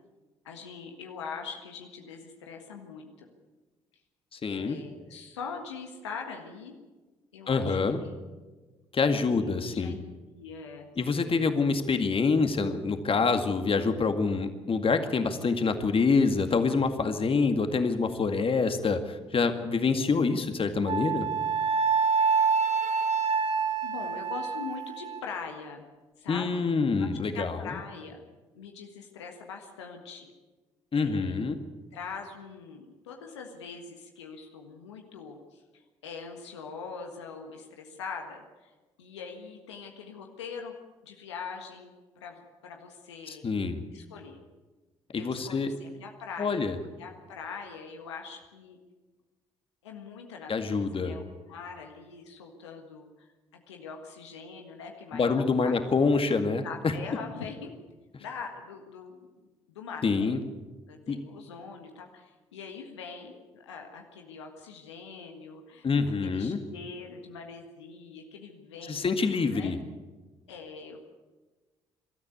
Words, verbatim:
A gen eu acho que a gente desestressa muito. Sim. Eh, só de estar ali, eu acho Aham. que Que ajuda, que assim. alivia, é. E você teve alguma experiência, no caso, viajou pra algum lugar que tem bastante natureza, talvez uma fazenda ou até mesmo uma floresta, já vivenciou isso de certa maneira? Bom, eu gosto muito de praia, sabe. Eu Hum, acho que a legal. praia me desestressa bastante. Uhum. Me traz um todas as vezes que eu estou muito, eh, ansiosa ou estressada, e aí tem aquele roteiro de viagem pra vo pra você Sim. escolher. E Eu escolho você sempre a praia, olha porque a praia eu acho que é muita Que natureza, é ajuda. o mar ali soltando aquele oxigênio, né, porque Barulho maior do mar na parte concha, né. da terra vem da do do do mar, né. Sim. Tem E ozônio e tal, e aí vem a aquele oxigênio, aquele Uhum. cheiro de maresia, aquele Se sente vento, né. livre. É, eu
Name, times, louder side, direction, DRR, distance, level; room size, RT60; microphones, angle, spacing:
voice 1, 0.4-3.3 4.5-6.8 7.3-8.2 9.2-10.0 10.3-11.2 23.8-25.9 26.2-26.7 27.0-27.1 27.3-28.2 28.5-30.3 30.9-31.4 31.9-38.7 39.0-40.7 41.0-43.5 43.9-44.4 45.1-46.6 47.0-48.8 49.8-53.3 53.7-55.8 56.6-57.7 58.2-59.2 59.7-60.3 60.9-65.9 66.2-69.7 70.5-71.0, left 5 dB, 85° left, 3 dB, 1.6 m, -42 dB
voice 2, 4.3-4.8 7.5-8.0 8.9-9.9 11.0-21.3 26.3-27.8 30.9-31.6 43.3-43.8 45.1-45.7 46.4-46.8 50.5-51.2 55.1-56.9 60.0-60.4 61.1-61.2 65.8-66.6 68.9-69.8, left 4 dB, 40° left, 7 dB, 2.1 m, -26 dB
Wind instrument woodwind instrument, 20.8-25.2, right 5 dB, 55° right, 3.2 m, -26 dB
23.0 x 13.5 x 9.5 m, 1.3 s
hypercardioid pair, 45°, 14 cm